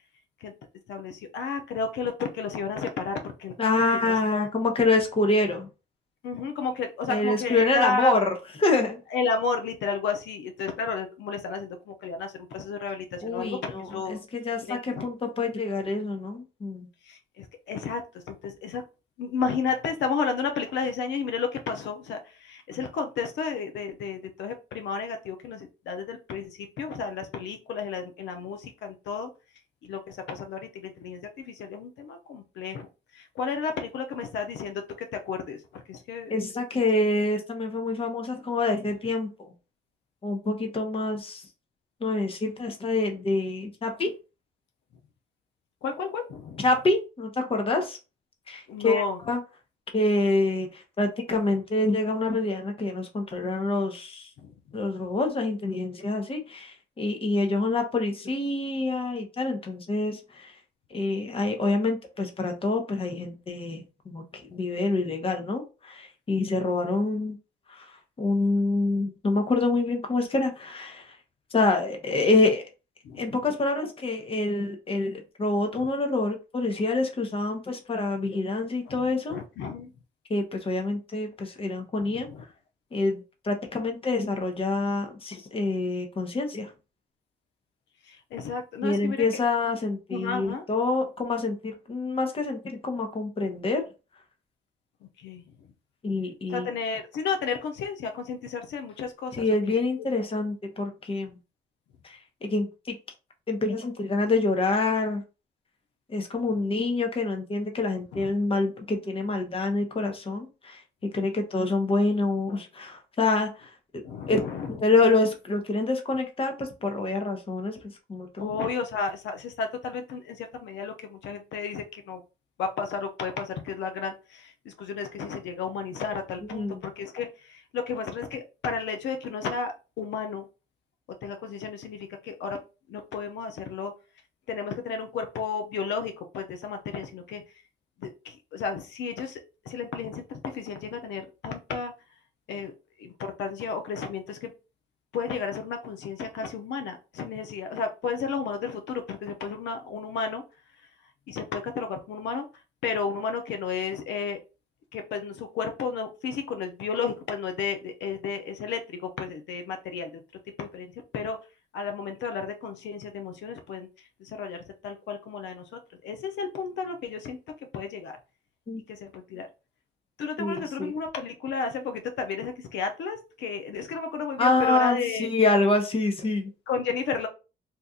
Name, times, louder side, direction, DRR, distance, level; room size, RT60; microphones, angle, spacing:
voice 1, 0.9-4.5 6.2-8.2 9.1-14.2 14.6-15.0 17.0-18.8 19.2-29.3 29.8-32.9 33.1-36.4 36.7-36.8 45.8-46.7 48.7-49.2 54.4-54.5 73.0-73.3 75.8-75.9 78.9-79.9 82.0-82.5 88.0-89.4 90.1-90.6 95.2-95.5 96.5-100.1 106.6-106.7 108.1-108.3 114.0-114.8 118.4-122.2 122.6-130.5 131.2-132.6 132.9-133.9 134.5-137.4 138.0-141.9 142.5-142.7 143.0-144.5 145.1-150.4 151.3-152.5 152.8-154.4 154.9-160.2 160.6-161.4 161.7-163.9 164.2-167.4 167.7-168.2 168.9-169.5 170.2-175.3 176.7-177.3, left 5 dB, 90° left, 6 dB, 0.5 m, -32 dB
voice 2, 3.6-5.7 7.1-8.3 8.6-9.0 13.2-16.9 36.3-39.5 40.2-41.4 42.0-44.1 46.6-48.0 48.5-49.4 49.9-54.3 54.7-60.5 60.9-67.4 67.7-67.9 68.2-71.2 71.5-72.6 73.2-79.4 80.3-82.3 82.9-86.7 88.8-93.8 96.0-96.7 99.3-101.4 102.0-102.7 103.5-105.2 106.1-110.8 111.1-113.7 114.3-114.4 114.7-117.8 118.1-118.5 126.5-126.8 168.7-168.8 170.4-170.9 174.4-176.5, left 3 dB, 30° left, 4 dB, 0.8 m, -26 dB
2.8 x 2.4 x 3.5 m, 0.31 s
cardioid pair, 115°, 18 cm